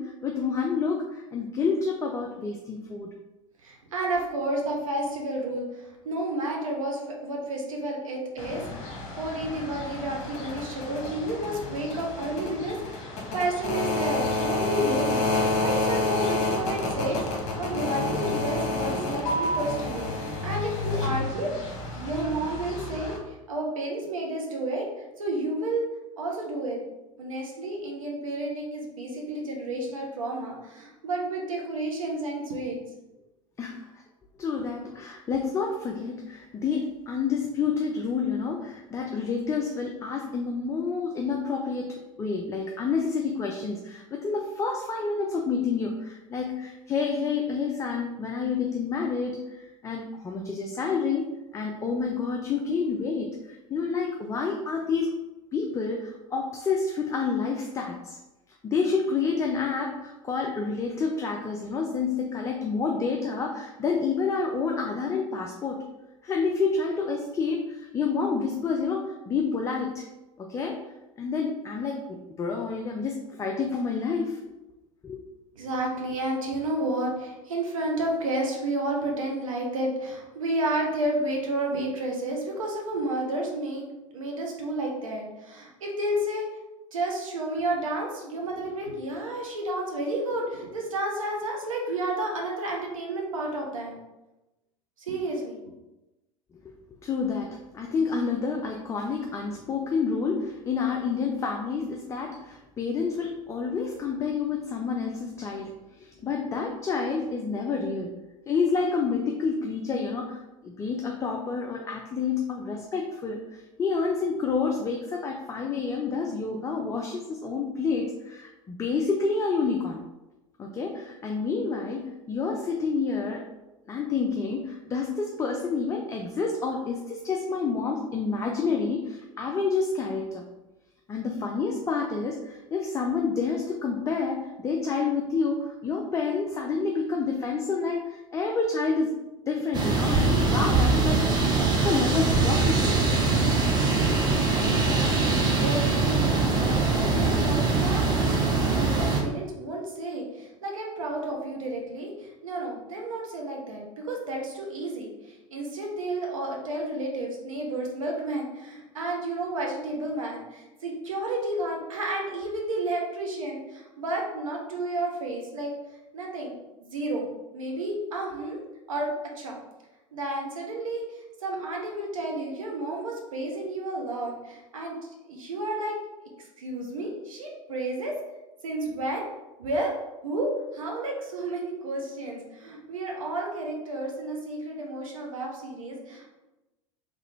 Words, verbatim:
with one look and guilt trip about wasting food. And of course, the festival rule. No matter what, what festival it is, Holi, Diwali, Rakhi, Ganesh Chaturthi, you must wake up early because fasting is there. Nobody knows it. Friends are told before it says, but Diwali triggers what's not supposed to do. And if you argue, your mom will say, our parents made us do it, so you will also do it. Honestly, Indian parenting is basically generational trauma, but with decorations and sweets. True that. Let's not forget the undisputed rule, you know, that relatives will ask in the most inappropriate way, like unnecessary questions within the first five minutes of meeting you. Like, hey, hey, hey, son, when are you getting married? And how much is your salary? And oh my god, you gained weight. You know, like, why are these people obsessed with our life stats? They should create an app called relative trackers, you know, since they collect more data than even our own Aadhaar and passport. And if you try to escape, your mom whispers, you know, be polite, okay? And then I'm like, bro, I'm just fighting for my life. Exactly, and you know what? In front of guests, we all pretend like that we are their waiter or waitresses because our mothers make made us do like that. If they'll say, "Just show me your dance," your mother will be like, "Yeah, she dance very good. This dance, dance, dance." Like we are the another entertainment part of that. Seriously. True that. I think another iconic unspoken rule in our Indian families is that parents will always compare you with someone else's child. But that child is never real. He's like a mythical creature, you know, be it a topper or athlete or respectful. He earns in crores, wakes up at five a m, does yoga, washes his own plates. Basically, a unicorn. Okay? And meanwhile, you're sitting here and thinking, does this person even exist or is this just my mom's imaginary Avengers character? And the funniest part is, if someone dares to compare their child with you, your parents suddenly become defensive like every child is different, you know. Wow, that's like, that's the level of toxicity. Parents won't say, like, I'm proud of you directly. No, no, they'll not say like that because that's too easy. Instead, they'll uh, tell relatives, neighbors, milkman, and you know, vegetable man, security guard, and even the electrician, but not to your face, like nothing, zero, maybe a hmm or a cha. Then suddenly, some auntie will tell you your mom was praising you a lot, and you are like, excuse me, she praises? Since when? Where? Who? How? Like so many questions. We are all characters in a secret emotional web series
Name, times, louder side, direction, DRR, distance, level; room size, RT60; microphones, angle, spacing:
voice 1, 0.0-3.1 33.6-33.9 34.4-55.1 55.5-58.2 58.6-65.9 66.2-70.1 70.4-70.8 71.2-74.6 75.0-75.2 96.6-108.1 108.5-120.0 120.6-123.4 123.9-130.4 131.1-139.2 139.5-143.0, left 5 dB, 15° left, 1 dB, 0.4 m, -29 dB
voice 2, 3.6-15.3 15.6-17.3 17.6-25.9 26.2-26.8 27.2-32.8 75.5-83.8 84.1-86.5 86.9-94.0 95.0-95.7 144.6-165.7 166.1-166.5 166.8-167.2 167.5-168.6 168.9-169.6 170.1-176.0 176.4-178.1 178.6-179.3 179.6-179.9 180.2-186.3, right 1 dB, 70° right, -1 dB, 0.9 m, -31 dB
sound 1, 8.4-23.2, left 2 dB, 40° left, 1.1 m, -30 dB
sound 2, 139.7-149.2, right 3 dB, 25° right, 0.8 m, -23 dB
3.7 x 3.1 x 3.3 m, 1.0 s
figure-of-eight pair, 80°, 18 cm